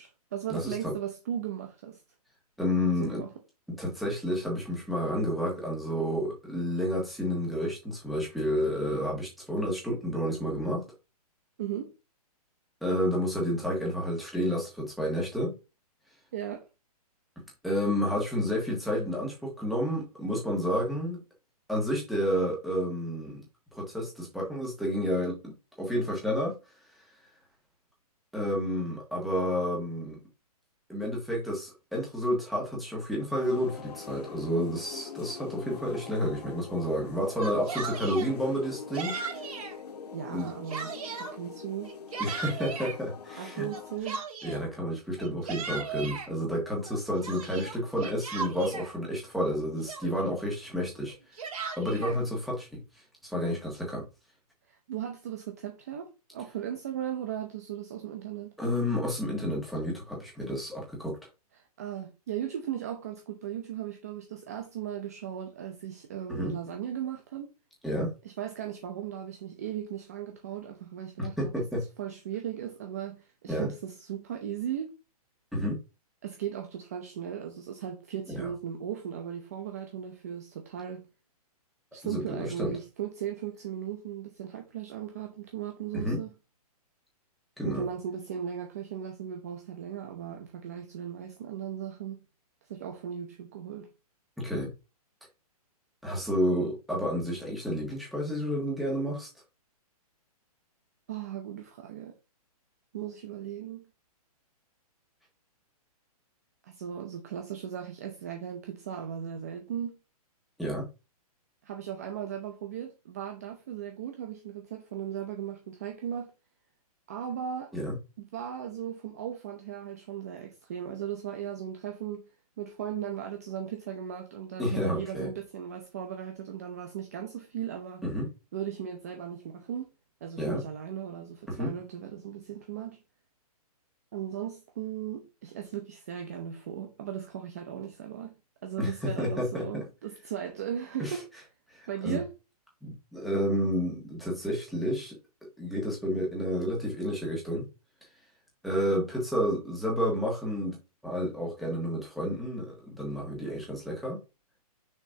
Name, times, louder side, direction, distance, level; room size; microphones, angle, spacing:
voice 1, 0.0-2.0 3.0-3.3 11.6-11.9 16.3-16.7 40.1-40.9 41.2-41.9 43.4-44.2 54.7-58.5 61.6-67.5 68.2-74.9 76.2-81.0 81.9-86.3 87.7-92.2 92.7-93.9 101.1-102.2 102.9-103.9 106.6-110.0 111.6-116.3 117.1-117.7 118.2-122.3 122.6-128.0 128.5-129.9 130.2-133.0 134.1-138.4 138.6-141.2 141.9-142.3, right 9 dB, 25° right, 0.6 m, -37 dB
voice 2, 2.6-3.2 3.7-10.9 12.8-15.6 17.6-21.2 21.7-23.4 23.7-26.6 28.3-30.2 30.9-39.2 40.3-40.5 42.2-43.7 44.4-51.1 51.8-52.7 53.2-54.0 58.6-61.2 66.3-66.5 67.8-68.1 71.2-71.8 73.5-73.7 75.5-75.8 78.3-78.5 82.0-82.8 85.9-86.2 87.6-87.8 94.4-94.7 96.0-99.3 110.6-110.9 117.7-117.9 124.6-125.3 128.0-128.3 130.4-130.6 131.5-131.7 138.8-139.8 141.0-141.2 141.7-142.2 142.8-145.2 145.6-147.7 148.6-150.8 151.0-154.2, equal, ahead, 1.4 m, -30 dB
sound 1, 33.3-44.0, left 6 dB, 80° left, 1.3 m, -44 dB
Yell, 37.3-38.3 38.9-39.7 40.3-41.3 41.8-43.0 43.7-44.7 45.2-46.3 46.8-48.9 49.5-49.6 49.9-50.4 51.1-52.2, right 5 dB, 65° right, 3.2 m, -37 dB
6.3 x 3.1 x 5.6 m
hypercardioid pair, 175°, 20 cm